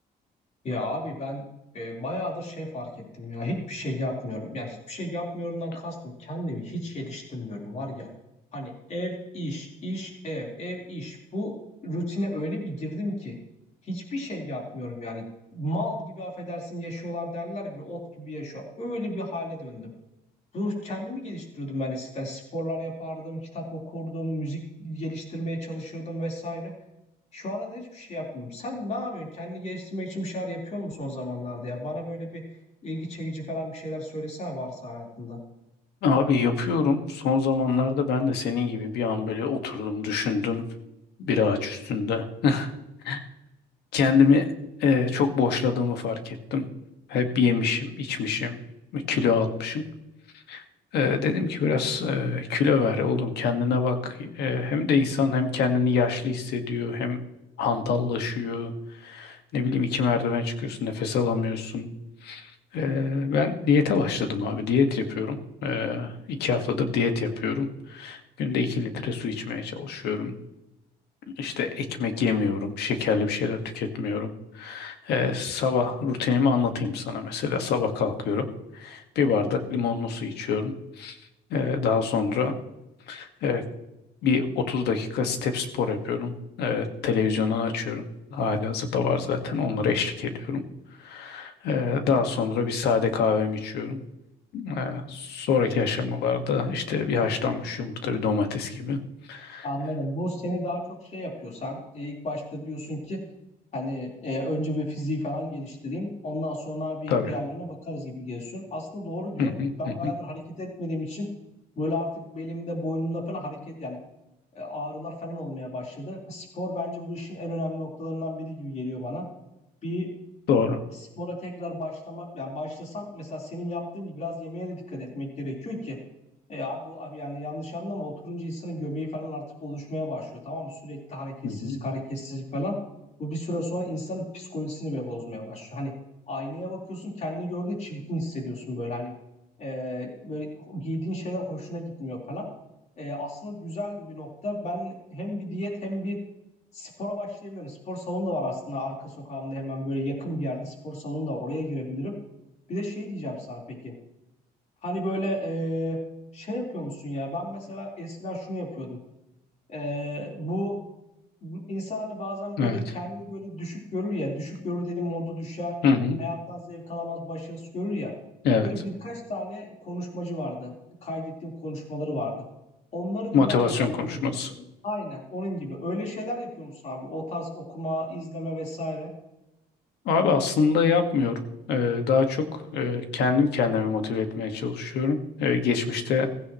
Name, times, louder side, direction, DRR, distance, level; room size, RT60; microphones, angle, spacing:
voice 1, 0.6-1.4 1.7-8.1 8.5-11.6 11.8-13.4 13.8-15.3 15.5-19.9 20.5-26.7 27.3-32.5 32.8-35.4 99.6-103.2 103.7-111.3 111.8-114.0 114.5-119.3 119.8-120.1 121.2-126.0 126.5-132.8 133.2-135.9 136.3-139.1 139.6-142.5 143.0-146.2 146.7-152.2 152.7-153.9 154.8-156.0 156.3-159.0 159.7-160.8 161.4-165.8 166.2-168.1 168.6-170.7 171.0-172.5 172.9-179.1, left 1 dB, 45° left, -1 dB, 4.3 m, -33 dB
voice 2, 36.0-40.6 41.2-42.7 43.0-43.2 43.9-44.5 44.8-46.7 47.1-48.6 48.9-49.8 50.5-50.6 50.9-57.2 57.6-58.7 59.0-61.9 62.2-70.3 71.4-78.5 78.7-81.2 81.5-82.5 83.1-83.6 84.2-86.3 86.6-88.1 88.3-90.6 91.0-94.0 94.5-99.0 99.3-99.6 107.1-107.3 109.4-110.1 120.5-120.8 131.4-131.8 162.6-162.9 165.8-166.2 168.4-168.7 173.3-174.5 180.1-181.4 181.7-186.3, left 5 dB, 75° left, 6 dB, 1.9 m, -25 dB
16.5 x 16.0 x 3.2 m, 0.93 s
cardioid pair, 110°, 17 cm